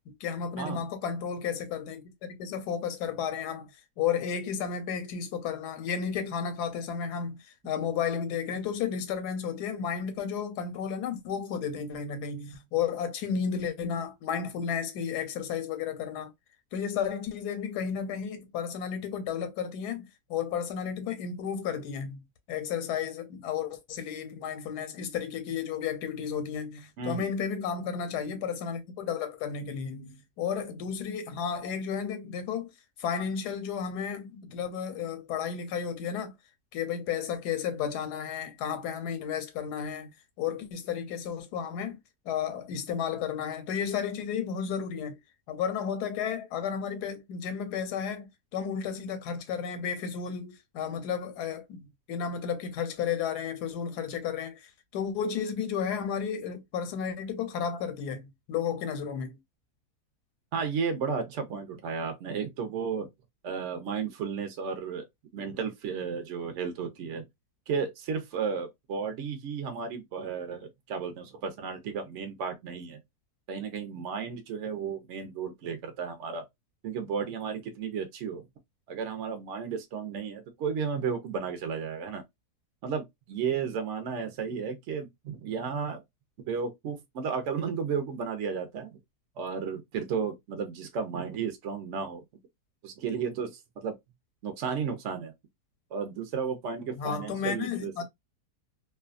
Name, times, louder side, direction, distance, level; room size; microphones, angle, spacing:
voice 1, 0.1-3.7 4.0-7.4 7.6-16.3 16.7-22.2 22.5-32.7 33.0-36.3 36.7-40.1 40.4-42.0 42.2-45.2 45.5-48.3 48.5-59.4 97.0-98.0, left 7 dB, 85° left, 1.2 m, -33 dB
voice 2, 27.0-27.3 60.5-63.1 63.4-65.0 65.3-67.3 67.7-73.0 73.5-76.4 76.8-78.4 78.9-82.2 82.8-86.0 86.5-89.0 89.4-92.2 92.8-93.9 94.4-95.3 95.9-98.0, right 6 dB, 65° right, 0.7 m, -33 dB
2.7 x 2.2 x 2.3 m
omnidirectional pair, 1.7 m